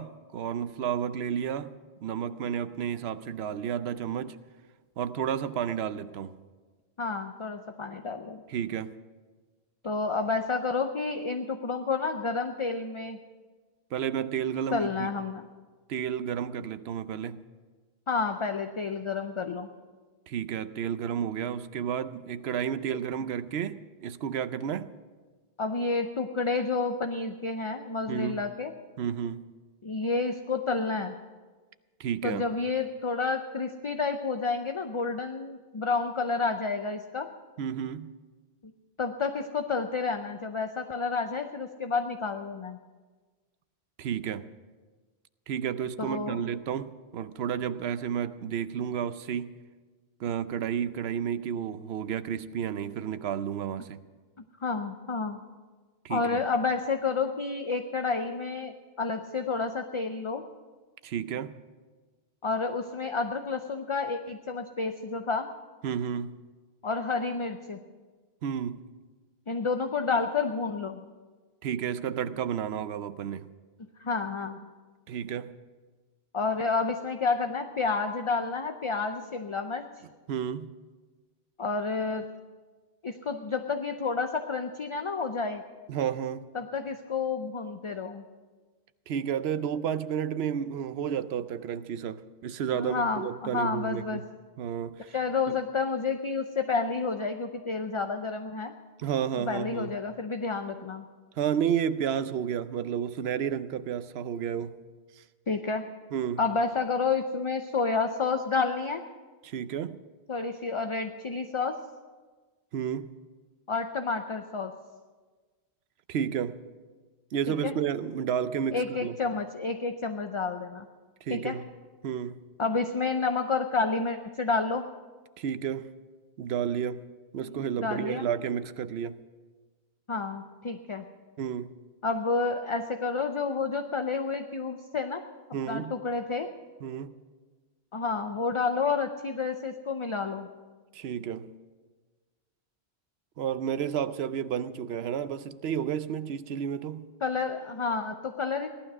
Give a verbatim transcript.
Cornflour ले लिया, नमक मैंने अपने हिसाब से डाल लिया आधा चम्मच, और थोड़ा सा पानी डाल देता हूँ। हाँ, थोड़ा सा पानी डाल लो। ठीक है। तो अब ऐसा करो कि इन टुकड़ों को ना गरम तेल में पहले मैं तेल गरम कर तलना है हमने। तेल गरम कर लेता हूँ मैं पहले। हाँ, पहले तेल गरम कर लो। ठीक है, तेल गरम हो गया। उसके बाद एक कढ़ाई में तेल गरम करके इसको क्या करना है? अब ये टुकड़े जो पनीर के हैं हम्म मोज़रेला के, हम्म हम्म ये इसको तलना है। ठीक तो है। जब ये थोड़ा क्रिस्पी टाइप हो जाएंगे ना, गोल्डन ब्राउन कलर आ जाएगा इसका, हम्म हम्म तब तक इसको तलते रहना है। जब ऐसा कलर आ जाए फिर उसके बाद निकाल लेना है। ठीक है। ठीक है, तो इसको मैं तल तो लेता हूँ, और थोड़ा जब ऐसे मैं देख लूँगा उससे ही क- कढ़ाई कढ़ाई में कि वो हो गया क्रिस्पी या नहीं, फिर निकाल लूँगा वहाँ से। हाँ, हाँ। ठीक और है। अब ऐसे करो कि एक कढ़ाई में अलग से थोड़ा सा तेल लो, ठीक है। और उसमें अदरक लहसुन का एक चम्मच पेस्ट जो था, हम्म हम्म और हरी मिर्च, हम्म इन दोनों को डालकर भून लो। ठीक है, इसका तड़का बनाना होगा अब अपन ने। हाँ, हाँ। ठीक है। और अब इसमें क्या करना है, प्याज डालना है, प्याज शिमला मिर्च। हम्म और इसको जब तक ये थोड़ा सा क्रंची ना ना हो जाए, हाँ हाँ। तब तक इसको भूनते रहो। ठीक है, तो ये दो पाँच मिनट में हम्म, हो जाता होता है क्रंची सा। इससे ज़्यादा मेरे को हाँ, लगता नहीं हाँ, बस भूनने की। बस। हाँ शायद हो सकता है मुझे कि उससे पहले ही हो जाए, क्योंकि तेल ज्यादा गर्म है, हाँ तो हाँ हाँ पहले ही हाँ। हो जाएगा, फिर भी ध्यान रखना। हाँ नहीं, ये प्याज हो गया, मतलब वो सुनहरी रंग का प्याज सा हो गया वो। ठीक है। अब हम्म। ऐसा करो, इसमें सोया सॉस डालनी है ठीक है। थोड़ी सी, और रेड चिली सॉस, हम्म। और टमाटर सॉस। ठीक है, ये सब ठीक है, इसमें डाल के मिक्स एक कर लो। एक चम्मच एक एक चम्मच डाल देना। ठीक ठीक है। है। हम्म। अब इसमें नमक और काली मिर्च डाल लो। ठीक है, डाल लिया। इसको हिला डाल बढ़िया लिया। हिला के मिक्स कर लिया। हाँ, ठीक है। हम्म अब ऐसे करो, जो वो जो तले हुए क्यूब्स थे ना, अपना हम्म टुकड़े थे, हम्म हाँ, वो डालो और अच्छी तरह से इसको मिला लो। ठीक है। और मेरे हिसाब से अब ये बन चुका है ना, बस इतना ही होगा इसमें चीज चिली में तो। कलर, हाँ, तो कलर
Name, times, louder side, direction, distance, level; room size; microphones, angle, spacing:
voice 1, 0.0-1.7 2.0-4.4 5.0-6.4 8.5-9.0 13.9-15.1 15.9-17.5 20.3-24.9 28.1-28.4 29.0-29.5 32.0-32.4 37.6-38.1 44.0-44.5 45.5-49.6 50.2-54.0 56.0-56.4 61.0-61.6 65.8-66.4 68.4-68.9 71.6-73.5 75.1-75.6 80.3-80.7 85.9-86.5 89.1-94.3 94.6-95.1 95.5-95.6 99.0-100.0 101.4-104.8 106.1-106.4 109.4-110.0 112.7-113.1 116.1-116.6 117.3-119.2 121.2-121.7 122.0-122.4 125.4-125.9 126.4-127.1 127.3-129.2 131.4-131.8 135.5-135.9 136.8-137.2 140.9-141.5 143.4-147.0, right 8 dB, 75° right, 0.9 m, -31 dB
voice 2, 7.0-8.4 9.8-13.2 14.7-15.4 18.1-19.7 22.9-23.0 25.6-28.7 29.8-31.2 32.2-37.3 39.0-42.8 46.0-46.5 54.6-55.4 56.1-60.4 62.4-65.5 66.8-67.8 69.5-71.0 74.0-74.6 76.3-79.8 81.6-82.3 83.0-85.6 86.5-88.2 92.7-94.2 95.1-98.7 99.4-101.0 105.5-105.9 106.4-109.0 110.3-111.8 113.7-114.7 117.6-117.7 118.7-120.9 121.3-121.6 122.6-124.9 127.4-128.3 130.1-131.1 132.0-135.2 135.7-136.5 137.9-140.5 147.2-148.7, left 4 dB, 35° left, 0.6 m, -30 dB
17.0 x 12.0 x 6.1 m
omnidirectional pair, 1.1 m